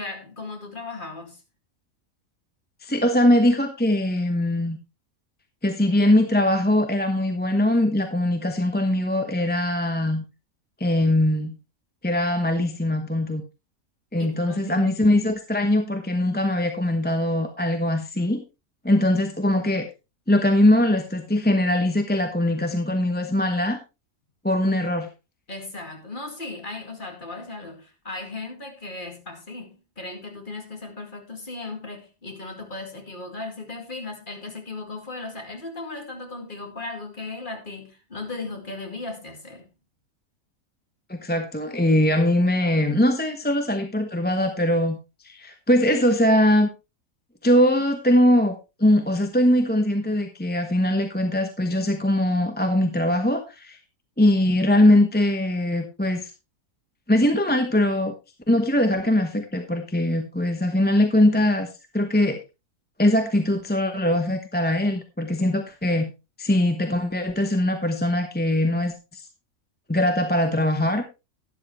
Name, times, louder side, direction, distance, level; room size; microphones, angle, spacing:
voice 1, 0.0-1.4 14.2-14.9 25.5-39.7, left 3 dB, 35° left, 2.5 m, -36 dB
voice 2, 2.8-4.8 5.6-10.2 10.8-11.6 12.0-13.4 14.1-18.4 18.8-19.9 20.3-23.8 24.4-25.1 41.1-45.0 45.2-46.7 47.4-53.8 54.2-56.3 57.1-58.1 58.5-61.7 61.9-62.4 63.0-66.1 66.4-69.2 69.9-71.0, left 1 dB, 10° left, 0.9 m, -21 dB
12.0 x 10.5 x 3.1 m
omnidirectional pair, 1.5 m